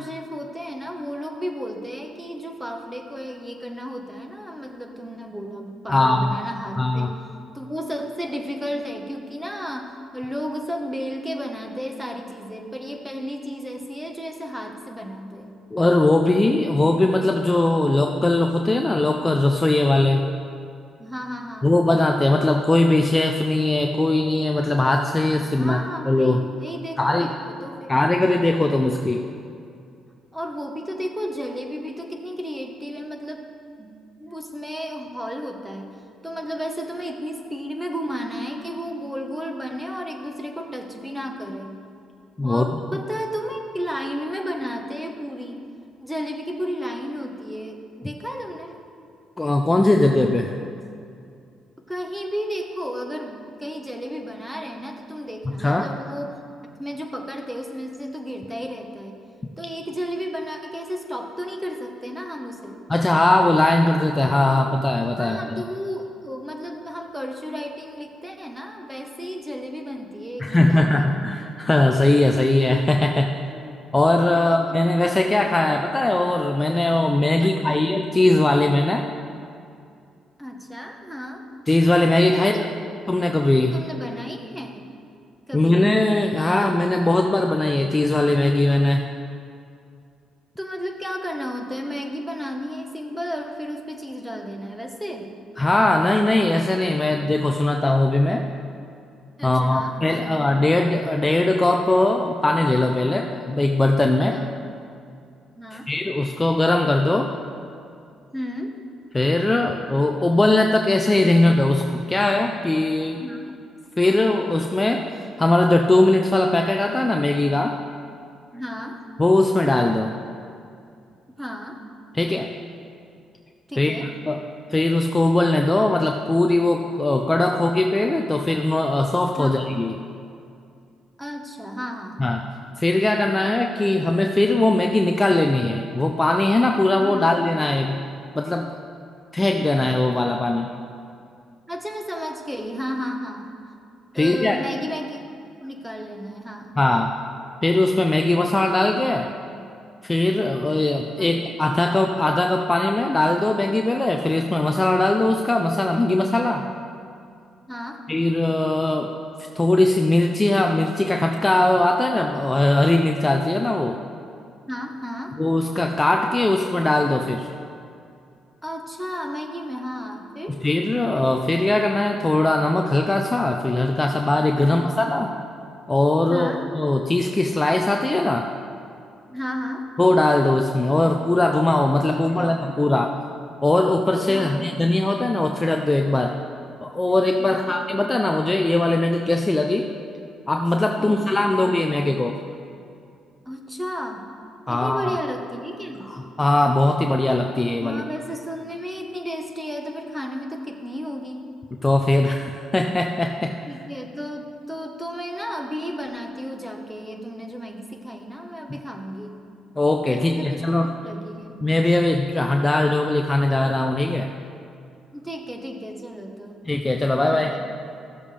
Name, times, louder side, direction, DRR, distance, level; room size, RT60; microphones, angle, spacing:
voice 1, 0.0-7.2 7.5-15.5 21.0-21.7 25.4-28.0 30.3-33.5 33.8-35.9 36.2-41.7 42.4-45.6 46.0-48.8 51.9-56.4 56.8-59.2 59.6-62.7 65.2-71.3 73.5-73.7 74.3-74.8 75.4-75.7 77.4-77.9 80.4-81.4 82.3-82.7 83.7-84.9 85.5-85.8 90.6-95.3 99.4-100.5 104.2-104.5 105.6-105.9 108.3-108.8 113.2-113.6 118.2-119.0 121.4-121.8 123.7-124.1 129.4-129.6 131.2-132.2 137.0-137.3 141.7-143.5 144.1-145.3 145.6-146.7 151.2-151.3 157.7-158.0 164.7-165.4 168.6-170.6 174.5-174.9 176.3-176.6 179.3-179.9 182.1-182.7 184.3-184.8 187.4-187.8 191.0-191.2 191.5-191.7 193.4-194.3 194.7-196.1 197.8-201.4 203.6-209.4 210.1-211.6 215.1-216.7 217.1-217.6, equal, 5° right, 3 dB, 1.2 m, -33 dB
voice 2, 5.9-6.3 6.8-7.1 15.7-20.3 21.6-25.8 26.1-26.4 27.0-27.3 27.9-29.2 42.4-42.7 49.4-50.6 55.6-55.8 62.9-65.6 70.4-73.3 73.9-79.1 81.7-82.5 83.1-83.7 85.5-89.0 95.6-98.5 99.4-104.4 105.7-107.3 109.1-113.2 114.0-117.8 119.2-120.1 122.1-122.5 123.8-124.0 124.3-124.4 124.7-129.9 132.2-132.4 132.8-138.0 138.4-138.8 139.3-140.7 144.1-144.6 146.8-147.1 147.6-149.3 150.0-156.6 158.1-159.1 159.6-164.0 165.4-167.5 170.6-175.3 175.9-178.5 180.0-183.1 183.6-186.4 186.8-189.9 190.5-192.4 194.7-195.2 196.4-198.0 201.8-203.6 209.8-210.9 211.6-214.3 216.7-217.6, left 2 dB, 20° left, 3 dB, 0.6 m, -20 dB
15.0 x 7.2 x 3.4 m, 2.4 s
cardioid pair, 90°, 0 cm